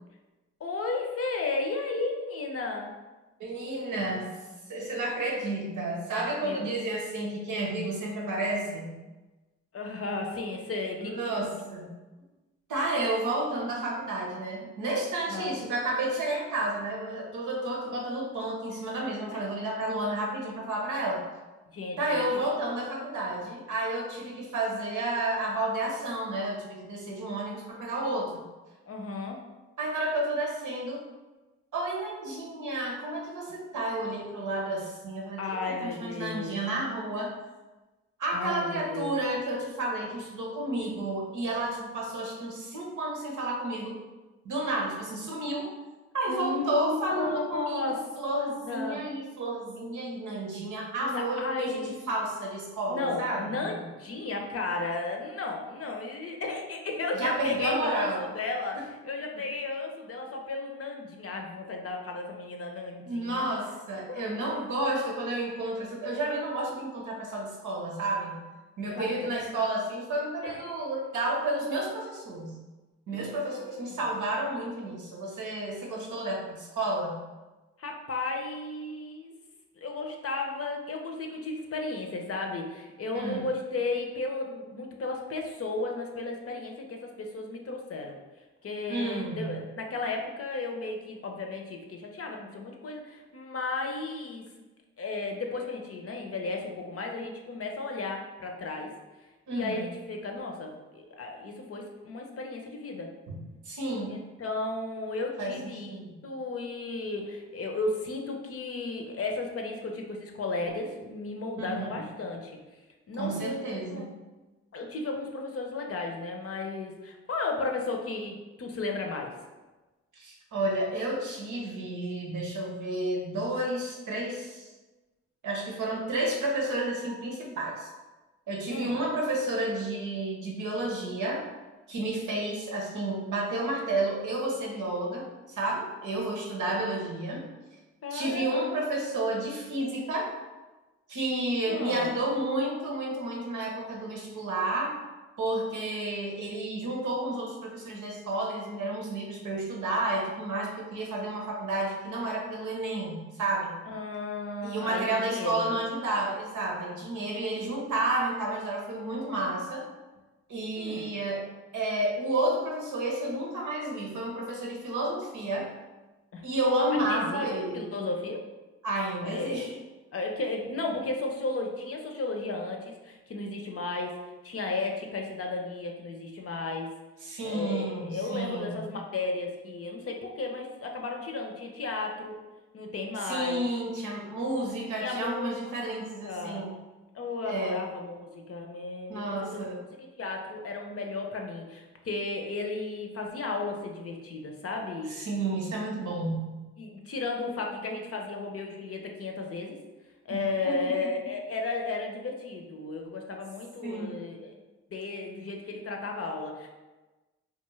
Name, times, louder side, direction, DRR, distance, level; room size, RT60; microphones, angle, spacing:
voice 1, 0.6-2.9 6.4-6.7 9.7-11.3 15.3-15.5 19.4-19.5 21.7-22.2 28.8-29.4 35.4-36.6 38.3-39.1 46.3-48.0 48.7-49.0 51.0-51.9 52.9-63.5 64.1-64.4 64.8-65.0 68.9-69.3 70.4-70.6 73.1-74.0 77.8-79.4 79.8-88.2 88.6-94.4 95.0-98.9 99.5-103.1 104.1-112.6 113.1-113.6 113.9-114.1 114.7-119.3 128.7-129.0 138.0-138.5 141.6-142.1 153.9-155.8 160.8-161.1 166.3-166.4 167.0-168.4 169.2-169.6 170.1-174.2 174.4-176.9 177.4-182.4 182.7-183.7 185.0-185.8 186.2-186.7 187.1-189.7 190.2-195.2 196.8-199.8 200.3-204.5 204.9-206.7, left 3 dB, 50° left, 2 dB, 0.6 m, -34 dB
voice 2, 3.4-4.3 4.7-9.0 11.0-12.0 12.7-21.2 22.0-28.4 29.8-31.0 31.7-37.3 38.2-44.0 44.4-45.7 46.1-53.6 57.2-58.3 63.1-68.4 68.8-72.6 73.1-77.2 83.1-83.4 88.9-89.7 99.5-99.9 103.3-103.4 103.6-104.2 105.4-106.2 111.6-111.9 113.1-114.1 120.2-124.7 125.4-127.9 128.5-131.4 131.9-137.4 138.1-140.3 141.1-144.9 145.4-153.7 154.6-159.8 160.5-161.5 161.7-165.7 166.4-167.8 168.8-169.7 177.2-178.8 183.2-186.8 187.5-187.8 189.1-189.8 195.1-196.6 200.3-200.8 203.8-204.2, right 1 dB, 80° right, -1 dB, 0.7 m, -31 dB
2.4 x 2.3 x 3.0 m, 1.1 s
supercardioid pair, 45°, 30 cm